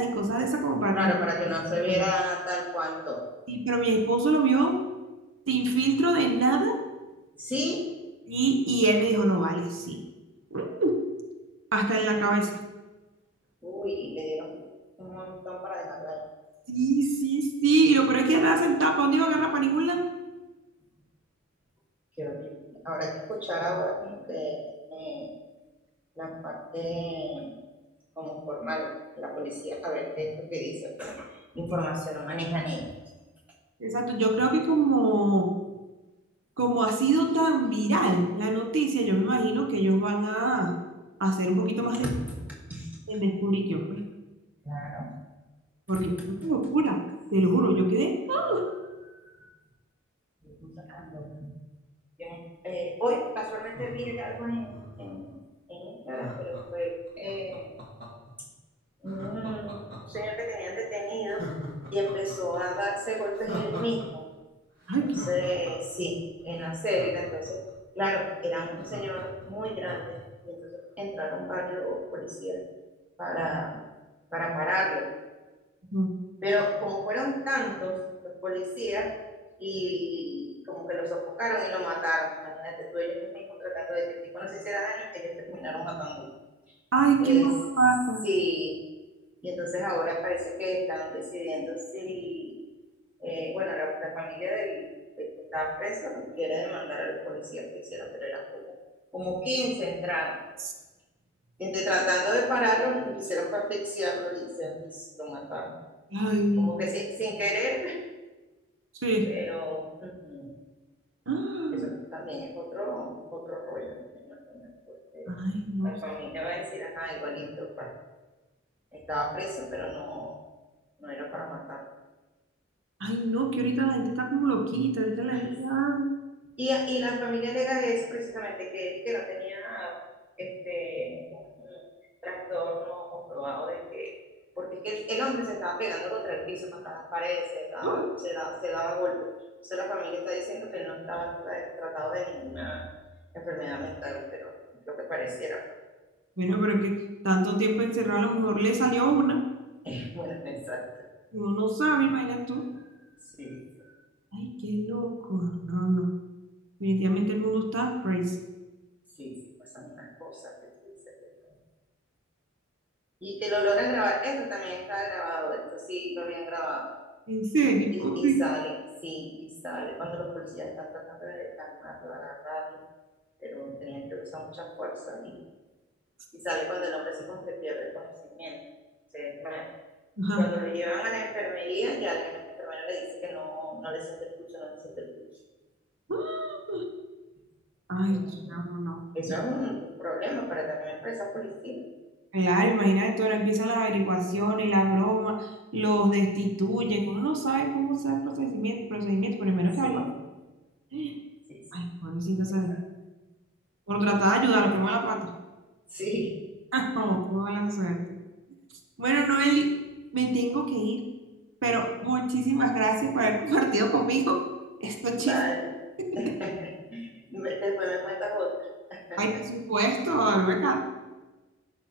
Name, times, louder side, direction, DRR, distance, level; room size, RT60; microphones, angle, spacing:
voice 1, 0.0-1.1 1.9-2.0 3.5-4.8 5.5-6.8 8.3-10.0 10.5-11.0 11.7-12.5 16.7-20.0 33.8-35.5 36.6-40.7 41.2-42.1 43.1-44.0 45.9-47.0 47.3-48.6 64.9-65.1 75.9-76.1 86.9-88.2 106.1-106.7 109.0-109.3 111.3-111.9 115.3-115.9 123.0-126.1 137.8-138.0 146.4-146.9 147.2-149.4 151.3-152.6 154.3-156.1 156.8-158.3 167.3-168.4 180.2-180.4 186.1-186.8 187.9-188.2 188.5-189.0 192.3-200.0 200.9-201.2 201.7-202.7 203.9-205.2 206.7-208.0 209.0-209.7 210.1-211.0 211.6-214.4 214.8-215.3 219.2-220.8, right 2 dB, 80° right, 3 dB, 1.1 m, -25 dB
voice 2, 0.9-3.3 7.4-7.9 13.6-14.7 15.0-16.3 22.2-25.3 26.2-27.5 28.2-32.8 42.0-42.1 42.7-42.9 44.6-45.1 49.0-49.5 50.4-51.2 52.2-52.4 52.6-54.7 55.0-55.4 55.7-57.7 59.0-61.5 61.9-64.3 65.0-66.2 66.4-67.6 67.9-70.2 70.4-72.6 73.2-73.8 74.3-75.1 76.4-79.2 79.6-86.3 87.2-87.5 88.2-88.8 89.4-92.6 93.2-94.9 95.2-98.7 99.1-100.4 101.6-105.7 106.6-108.0 109.2-110.5 111.7-115.3 115.8-117.9 118.9-120.4 121.0-121.8 125.3-125.5 126.6-130.0 130.4-131.8 132.2-134.1 134.6-139.3 139.6-142.8 143.3-144.5 144.9-145.6 149.8-150.9 152.5-152.6 153.4-153.6 153.8-153.9 159.2-159.3 159.7-160.5 160.8-160.9 161.2-161.5 163.2-166.9 167.9-168.8 169.0-172.8 173.4-175.4 176.3-178.6 179.1-179.7 180.4-184.3 184.5-185.2 188.1-188.6 189.1-191.8 196.8-196.9 199.8-200.1 201.5-201.6 202.7-202.8 205.9-206.3 215.2-215.7 216.1-219.4, equal, 10° right, -3 dB, 1.6 m, -32 dB
Laughter, 53.6-55.3 56.1-58.3 59.1-60.5 60.8-60.9 61.3-64.1 64.3-64.4 64.8-67.7 68.1-68.2 68.5-70.2 70.6-70.7, equal, 50° right, 2.0 m, -41 dB
10.0 x 5.7 x 4.3 m, 1.1 s
head